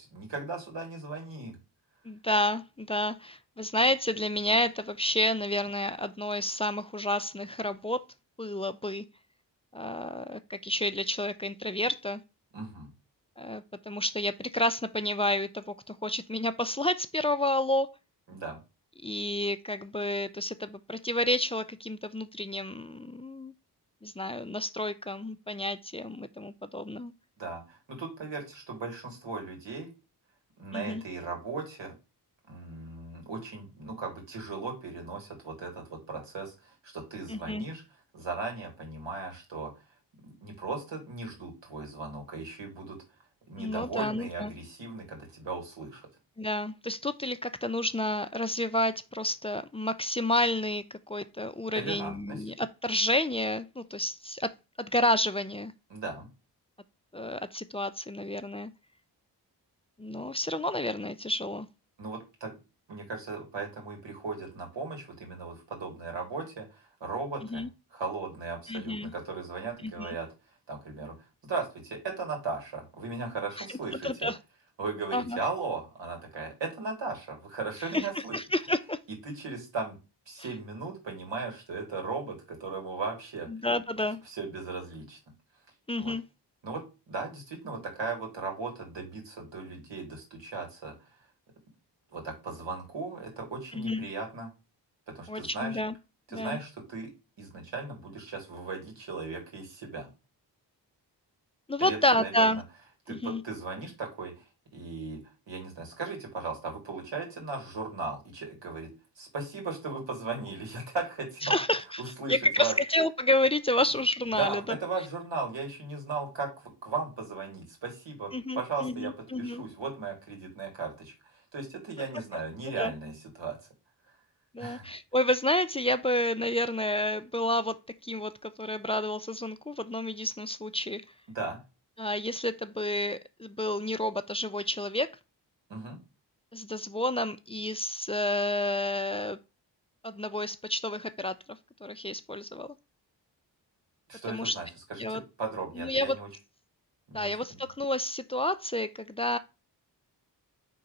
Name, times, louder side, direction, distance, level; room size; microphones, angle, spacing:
voice 1, 0.0-1.5 12.5-12.9 18.3-18.6 27.4-29.9 30.6-31.9 32.5-37.8 38.1-39.7 40.2-43.0 43.5-46.0 51.7-52.5 55.9-56.3 62.0-62.5 62.9-70.3 70.7-71.1 71.4-74.3 74.8-78.4 79.2-80.0 80.3-83.5 84.2-85.2 86.0-86.1 86.6-91.1 92.1-94.5 95.1-95.8 96.3-97.1 97.4-100.1 101.8-102.6 103.1-104.4 104.7-105.2 105.5-111.6 112.0-112.7 114.4-119.1 119.4-123.6 124.6-124.9 131.3-131.6 135.7-136.0 144.1-146.3 147.1-147.7, right 4 dB, 80° right, 2.8 m, -37 dB
voice 2, 2.1-8.0 8.4-9.0 9.7-12.2 13.4-17.9 19.0-23.5 24.0-27.1 30.7-31.0 37.3-37.7 43.6-44.5 46.4-55.7 57.1-58.7 60.0-61.7 67.5-67.7 68.7-69.1 69.8-70.2 73.6-73.7 74.0-74.4 75.1-75.4 77.8-79.0 83.5-84.2 85.9-86.2 93.7-94.1 95.3-95.9 96.3-96.6 101.7-102.6 103.1-103.4 111.4-112.0 112.3-114.6 118.3-119.6 122.7-122.9 124.5-127.8 128.0-131.0 132.0-135.1 136.5-139.4 140.0-142.7 144.3-144.5 145.0-145.2 145.8-146.2 147.1-149.4, left 1 dB, 15° left, 0.5 m, -30 dB
4.6 x 3.8 x 5.3 m
cardioid pair, 55°, 43 cm